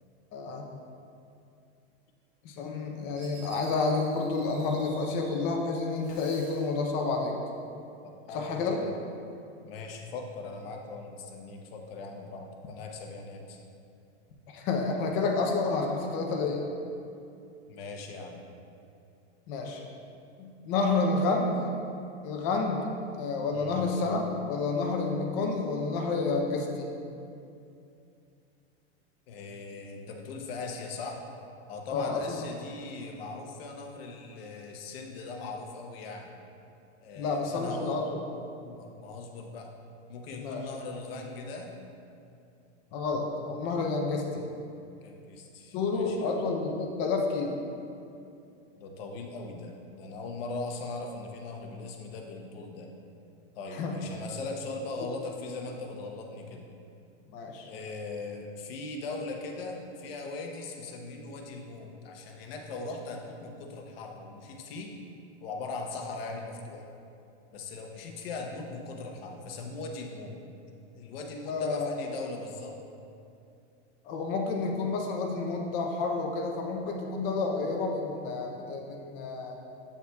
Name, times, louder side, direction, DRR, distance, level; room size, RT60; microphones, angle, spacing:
voice 1, 0.3-0.6 2.4-7.3 8.3-8.8 14.5-16.7 19.5-19.8 20.4-21.6 22.2-22.9 23.1-26.9 31.9-32.4 37.2-38.2 40.4-40.6 42.9-44.4 45.7-47.6 53.7-53.9 57.3-57.7 71.5-71.9 74.0-79.6, left 3 dB, 30° left, 1 dB, 0.6 m, -29 dB
Fireworks, 3.2-5.6 5.9-6.8, right 3 dB, 40° right, 0.9 m, -50 dB
voice 2, 8.0-9.0 9.6-13.6 17.7-18.4 23.5-23.8 29.3-31.2 31.7-36.3 37.0-38.0 38.6-39.7 40.1-41.7 44.9-46.4 48.8-52.9 53.5-56.6 57.7-64.9 65.4-66.9 67.5-70.4 71.0-72.8, left 3 dB, 55° left, 2 dB, 0.9 m, -40 dB
8.2 x 7.1 x 2.3 m, 2.6 s
supercardioid pair, 160°, 34 cm